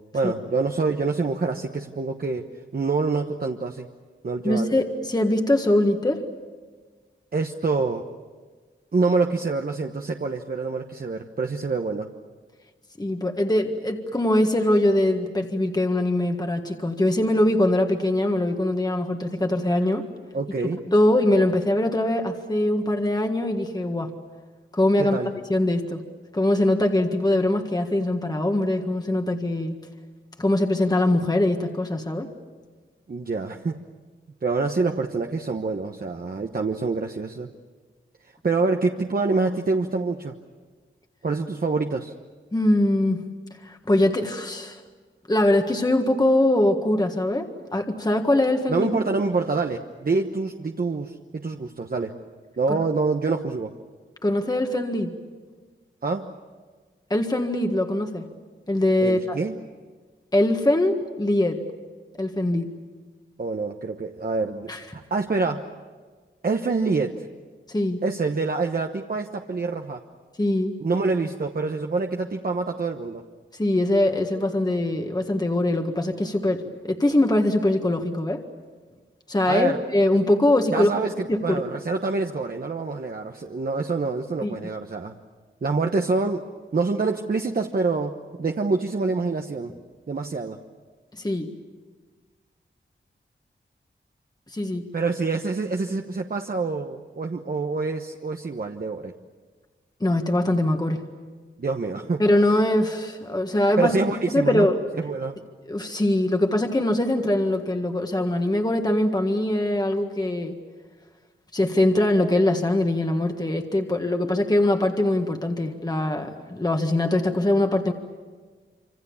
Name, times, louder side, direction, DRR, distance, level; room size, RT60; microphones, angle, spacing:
voice 1, 0.1-2.4 2.7-3.9 4.2-4.8 7.3-8.1 8.9-12.1 20.3-20.8 25.0-25.3 33.1-33.8 34.4-37.5 38.4-40.3 41.2-42.1 48.7-52.1 52.6-53.7 56.0-56.3 59.0-59.5 63.4-65.7 66.4-67.3 68.0-70.0 70.8-73.2 79.4-79.8 80.7-85.1 85.6-86.5 86.7-89.7 90.1-90.6 94.9-99.1 101.6-102.2 103.8-104.7 105.0-105.4, right 3 dB, 50° right, 3 dB, 1.2 m, -26 dB
voice 2, 4.4-6.2 13.0-20.1 20.9-24.1 24.7-25.2 25.5-26.0 26.3-29.8 30.4-32.3 42.5-43.2 43.6-44.8 45.3-48.9 52.7-52.8 54.2-55.1 57.1-58.2 58.7-59.4 60.3-61.6 62.2-62.7 64.7-64.8 67.7-68.0 70.4-70.8 73.6-78.4 79.3-80.9 81.3-81.6 84.4-84.5 91.2-91.5 94.5-94.9 100.0-101.0 102.2-104.0 104.3-104.8 105.7-110.5 111.5-117.9, left 1 dB, 20° left, 4 dB, 1.7 m, -22 dB
26.5 x 26.5 x 7.2 m, 1.5 s
wide cardioid pair, 100°, 20 cm